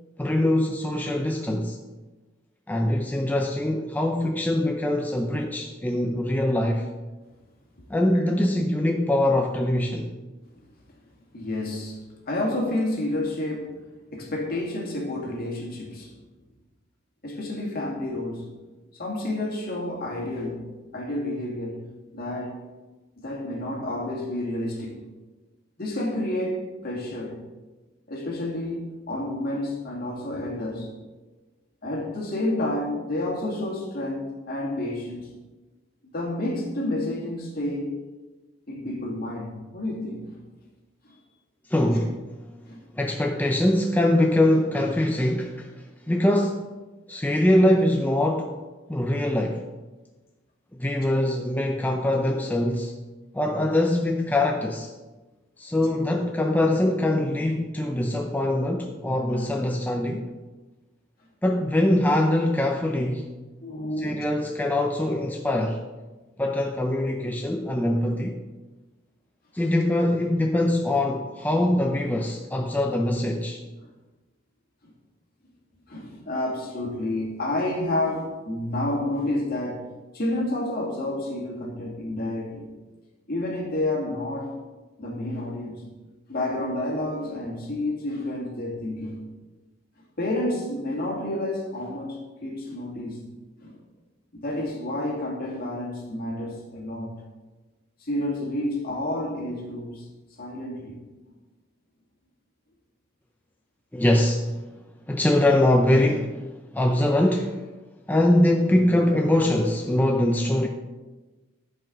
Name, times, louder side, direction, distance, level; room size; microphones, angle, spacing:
voice 1, 0.2-1.8 2.7-6.9 7.9-10.1 41.7-42.4 42.9-46.7 47.1-48.6 48.9-49.7 50.7-52.9 53.3-54.9 55.6-60.3 61.4-63.3 64.0-65.8 66.4-68.4 69.5-73.6 103.9-104.5 105.1-106.5 106.7-107.7 108.1-110.7, left 1 dB, 10° left, 0.5 m, -23 dB
voice 2, 11.3-13.8 14.1-16.1 17.2-18.6 18.9-22.6 23.2-25.1 25.8-27.4 28.1-30.9 31.8-35.3 36.1-38.0 38.7-40.4 41.0-41.2 41.9-42.0 42.7-42.8 63.6-64.3 73.8-73.9 75.9-79.9 80.1-82.7 83.3-84.5 85.0-85.8 86.3-89.2 90.2-93.3 93.6-93.8 94.3-97.2 98.0-100.1 100.4-101.0, left 1 dB, 50° left, 2.4 m, -30 dB
11.0 x 5.6 x 5.3 m
head